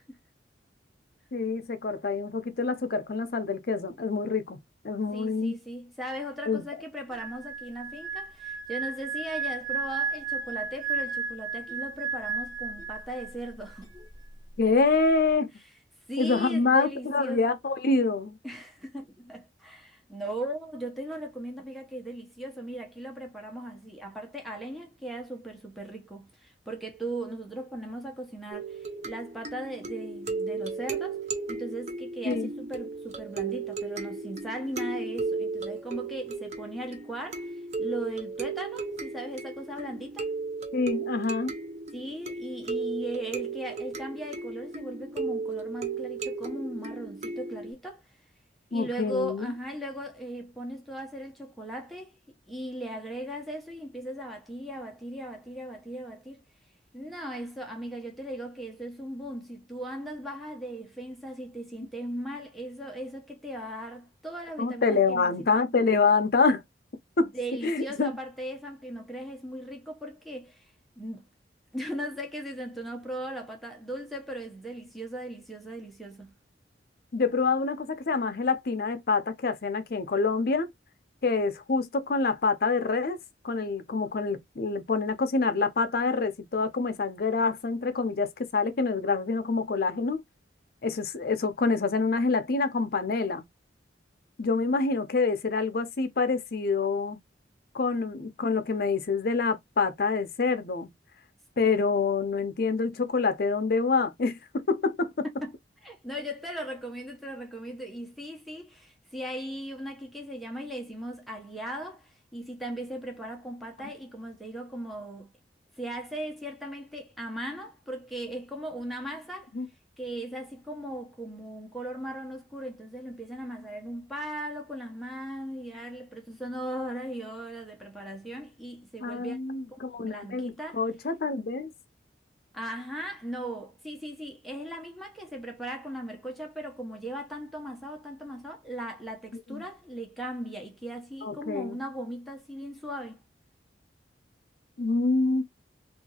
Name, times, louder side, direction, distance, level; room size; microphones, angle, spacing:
voice 1, 1.3-4.6 4.8-5.6 6.5-6.6 14.6-15.5 16.2-18.4 32.2-32.5 40.7-41.5 48.7-49.5 64.6-66.6 67.2-67.3 67.6-68.1 77.1-80.7 81.2-83.2 83.4-90.2 90.8-93.4 94.4-97.2 97.7-100.9 101.6-105.3 119.5-119.7 129.0-131.7 139.5-139.6 141.2-141.8 144.8-145.4, left 4 dB, 60° left, 0.6 m, -26 dB
voice 2, 5.1-13.9 16.1-17.5 18.4-31.2 31.5-40.3 41.9-48.0 48.7-52.2 52.5-56.4 56.9-65.9 67.3-71.3 71.7-76.3 105.4-105.6 105.8-115.3 115.8-119.5 120.0-129.4 129.7-130.8 132.5-143.2, right 1 dB, ahead, 0.7 m, -38 dB
sound 1, 7.1-13.5 13.7-14.0, right 5 dB, 25° right, 1.1 m, -33 dB
sound 2, 28.5-47.7, right 4 dB, 40° right, 0.6 m, -35 dB
2.8 x 2.4 x 2.8 m
head